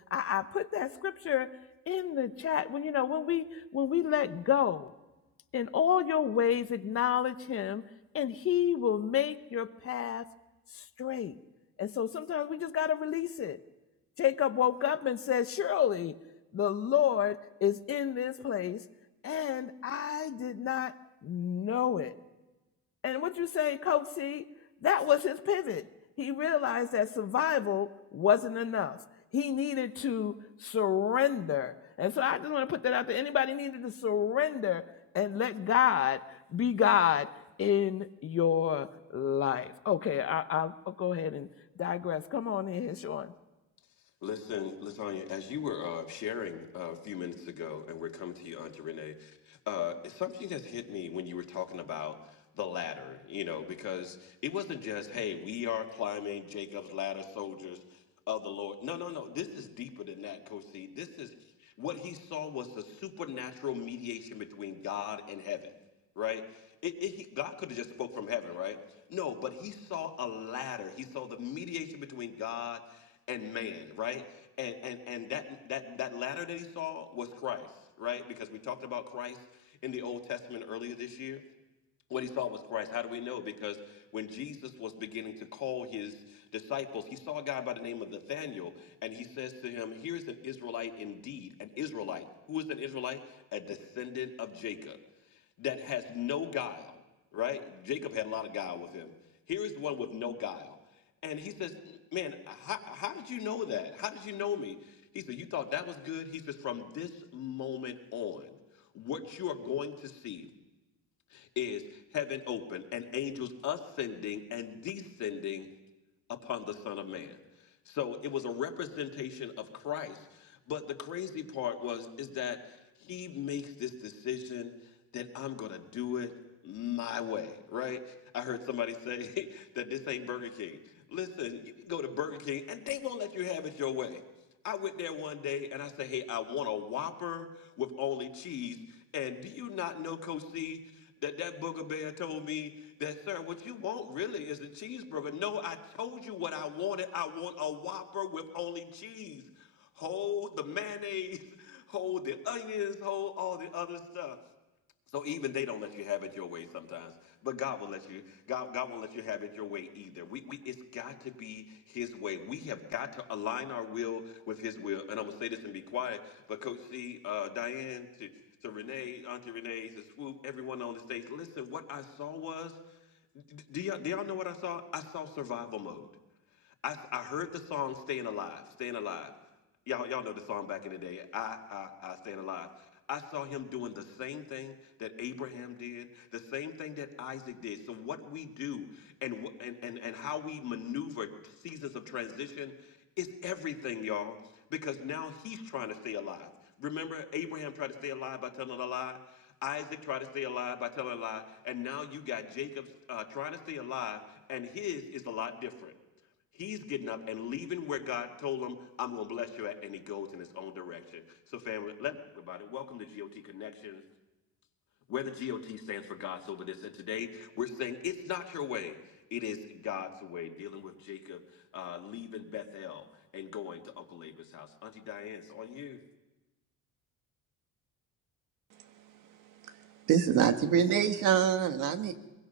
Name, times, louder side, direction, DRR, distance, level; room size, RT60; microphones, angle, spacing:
voice 1, 0.1-1.5 1.9-4.9 5.5-7.8 8.1-10.3 10.7-11.4 11.8-13.6 14.2-16.2 16.5-18.8 19.2-20.9 21.2-22.1 23.0-24.4 24.8-25.8 26.2-29.0 29.3-30.3 30.6-34.9 35.1-37.3 37.6-41.5 41.8-43.3, left 10 dB, 45° left, 12 dB, 0.9 m, -29 dB
voice 2, 44.2-58.0 58.3-61.3 61.6-65.7 66.2-68.8 69.1-81.4 82.1-95.0 95.6-97.0 97.3-99.1 99.5-100.8 101.2-108.6 108.9-110.5 111.3-115.7 116.3-124.7 125.1-126.3 126.6-134.2 134.6-154.4 155.1-168.3 168.6-172.8 173.3-176.1 176.8-179.3 179.9-182.7 183.1-194.4 194.7-196.5 196.8-205.9 206.5-214.0 215.1-219.0 219.3-223.1 223.3-226.0, left 9 dB, 65° left, 4 dB, 2.1 m, -37 dB
voice 3, 230.1-232.1, right 8 dB, 80° right, 8 dB, 1.6 m, -25 dB
23.0 x 22.5 x 5.5 m, 1.1 s
cardioid pair, 105°, 31 cm